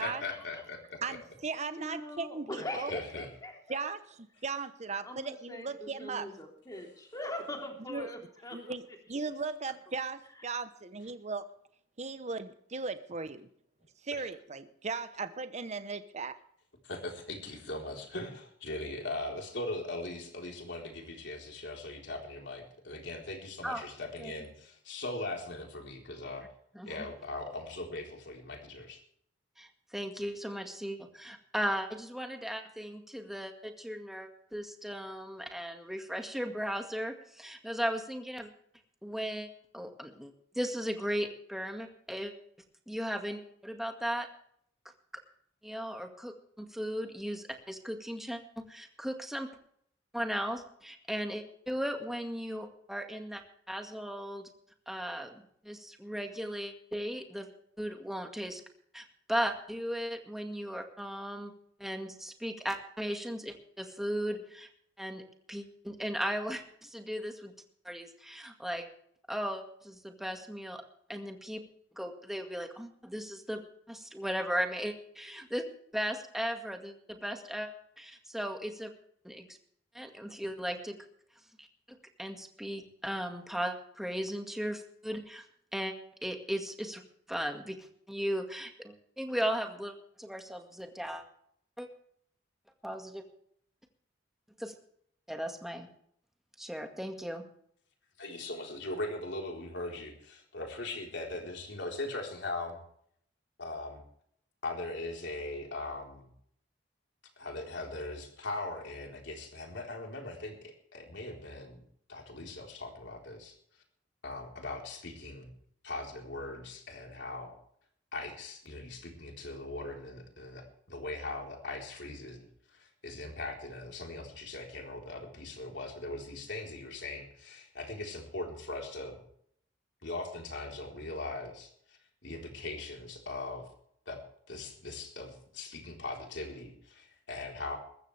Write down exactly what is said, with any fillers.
I'm, see, I'm not kidding people. Josh Johnson, I'll put it, you look him up. You look up Josh Johnson, he will, he would do it for you. Seriously, Josh, I put it in the chat. Thank you so much, Jenny. Uh, let's go to Elise. Elise, I wanted to give you a chance to share, so you tapping your mic. And again, thank you so much oh, for stepping okay. in so last minute for me, because uh, uh-huh. yeah, I, I'm so grateful for you. Mike is yours. Thank you so much, Cecil. Uh, I just wanted to add a thing to the Let Your Nerve System and refresh your browser, because I was thinking of when oh, um, this is a great experiment. If you haven't heard about that, cook a meal or cook some food, use his cooking channel, cook some someone else, and it, do it when you are in that dazzled, uh, dysregulated state. The food won't taste good. But do it when you are calm and speak affirmations into the food. And and I used to do this with parties, like, oh, this is the best meal. And then people go, they would be like, oh, this is the best, whatever I made. This is the best ever. This is the best ever. So it's a, an experiment if you like to cook and speak um, positive praise into your food. And it, it's it's fun because you, I think we all have little parts of ourselves that doubt positive. Yeah, that's my share. Thank you. Thank you so much. You were breaking up a little bit. We heard you, but I appreciate that. That there's, you know, it's interesting how, um, how there is a, um, how that how there's power in. I guess I remember. I think it, it may have been Doctor Lisa was talking about this, um, about speaking positive words and how ice, you know, you speaking into the water and then the, the, the way how the ice freezes is impacted. And there was something else that you said, I can't remember what the other piece of it was, but there was these things that you were saying. I think it's important for us to, we oftentimes don't realize the implications of the, this, this, of speaking positivity and how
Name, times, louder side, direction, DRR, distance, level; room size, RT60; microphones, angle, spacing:
voice 1, 0.0-1.2 2.9-3.3 14.1-14.2 16.8-26.5 26.9-29.0 98.2-102.8 103.6-104.0 104.6-106.3 107.4-111.8 112.1-113.5 114.2-115.5 115.8-117.5 118.1-122.4 122.7-129.2 130.0-133.7 134.1-134.2 134.5-137.8, left 2 dB, 65° left, 1 dB, 4.1 m, -40 dB
voice 2, 1.0-2.9 3.7-6.3 7.9-8.1 8.5-11.5 12.0-13.5 14.0-16.3, right 4 dB, 35° right, 11 dB, 1.0 m, -37 dB
voice 3, 1.6-3.8 5.0-8.7, left 1 dB, 20° left, 1 dB, 3.5 m, -42 dB
voice 4, 26.8-27.1 29.6-38.5 39.0-39.5 39.7-42.3 42.9-44.3 45.6-49.5 50.1-54.5 54.9-57.5 57.8-58.6 58.9-61.5 61.8-64.7 65.0-65.2 65.5-67.5 67.9-68.9 69.3-70.8 71.1-71.6 72.0-73.6 73.9-75.7 75.9-77.7 78.0-78.9 79.2-79.5 79.9-81.0 81.6-81.7 82.2-85.4 85.7-85.9 86.2-87.0 87.3-87.8 88.1-91.2 91.8-91.9 92.8-93.2 94.6-94.7 95.3-95.9 96.6-97.5, equal, ahead, 4 dB, 1.9 m, -36 dB
20.5 x 15.0 x 3.4 m, 0.66 s
head